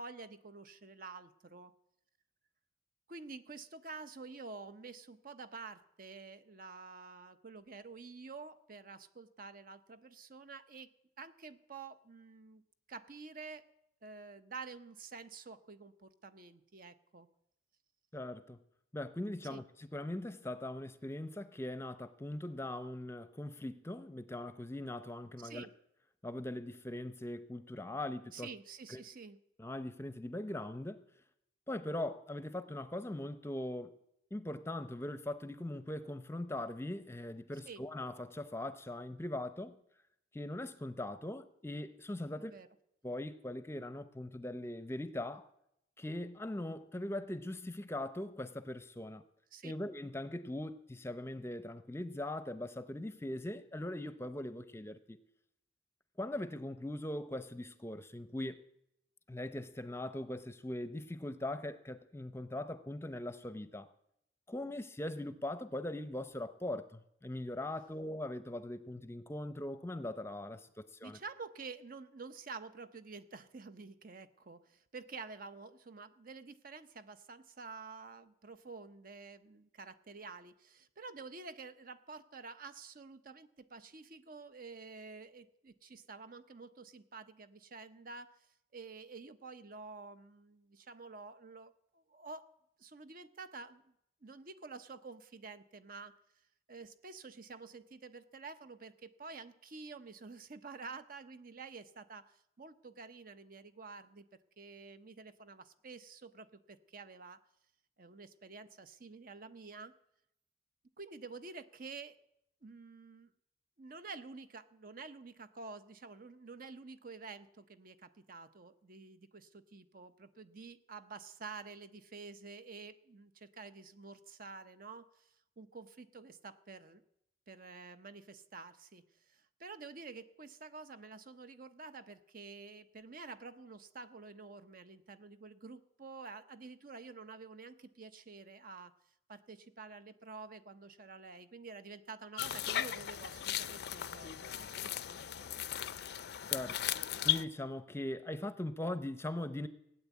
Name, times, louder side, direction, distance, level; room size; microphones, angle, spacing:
voice 1, 0.0-1.7 3.1-10.9 11.2-12.6 12.9-13.7 14.0-17.3 19.5-19.6 25.4-25.7 28.3-29.4 37.6-37.8 42.4-42.7 49.5-49.7 71.0-88.4 88.7-92.5 92.8-93.8 94.2-96.2 96.7-104.2 104.6-107.4 108.0-109.9 111.0-112.2 112.6-113.3 113.8-127.0 127.5-138.9 139.3-145.5, right 4 dB, 55° right, 0.8 m, -49 dB
voice 2, 18.1-18.6 18.9-25.7 26.2-28.5 28.9-29.0 29.6-31.0 31.7-33.9 34.3-39.8 40.3-42.5 43.0-45.5 46.0-49.2 49.6-55.2 56.2-58.6 59.3-63.9 64.5-71.2 146.5-146.9 147.2-149.7, left 1 dB, 15° left, 0.6 m, -41 dB
sound 1, 142.4-147.4, left 12 dB, 65° left, 0.5 m, -36 dB
17.5 x 9.1 x 8.4 m
head